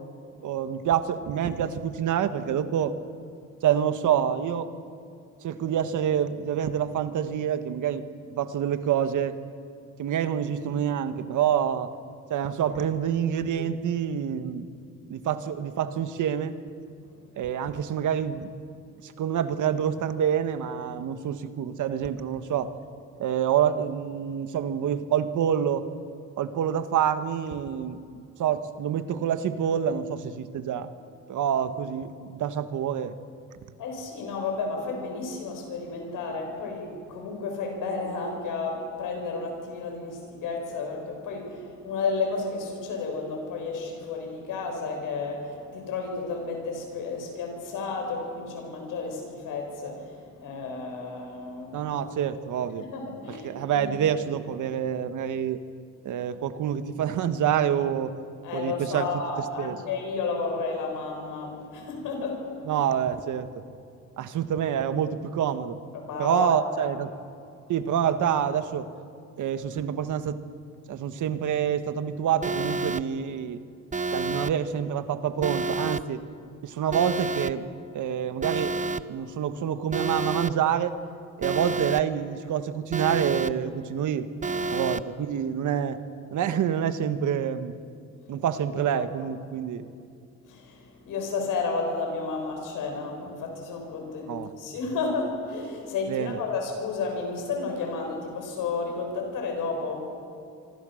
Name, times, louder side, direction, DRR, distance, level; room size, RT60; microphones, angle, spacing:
voice 1, 0.4-3.0 3.6-4.7 5.4-8.0 8.3-9.4 10.0-11.9 12.3-14.7 15.1-16.5 17.4-18.5 19.0-22.7 23.2-25.9 26.4-28.0 28.4-30.9 31.3-33.1 51.7-52.9 53.3-55.6 56.0-58.1 58.5-59.1 59.6-59.7 62.6-63.6 64.2-65.8 66.2-67.1 67.7-68.9 69.4-70.4 70.9-73.6 74.1-76.2 76.6-77.6 77.9-78.8 79.1-81.0 81.4-84.3 84.7-86.0 86.3-87.7 88.3-89.9 94.3-94.5 96.1-96.4, right 9 dB, 70° right, 10 dB, 1.6 m, -27 dB
voice 2, 33.8-52.0 52.8-53.9 58.4-62.8 65.9-66.9 84.8-84.9 86.4-86.5 88.9-89.0 90.4-100.0, left 4 dB, 80° left, 2 dB, 7.0 m, -32 dB
Alarm, 72.4-73.0 73.9-74.5 75.4-76.0 76.9-77.5 78.4-79.0 79.9-80.5 81.4-82.0 82.9-83.5 84.4-85.0, right 3 dB, 25° right, 0.9 m, -29 dB
27.0 x 25.0 x 6.5 m, 2.4 s
cardioid pair, 90°, 32 cm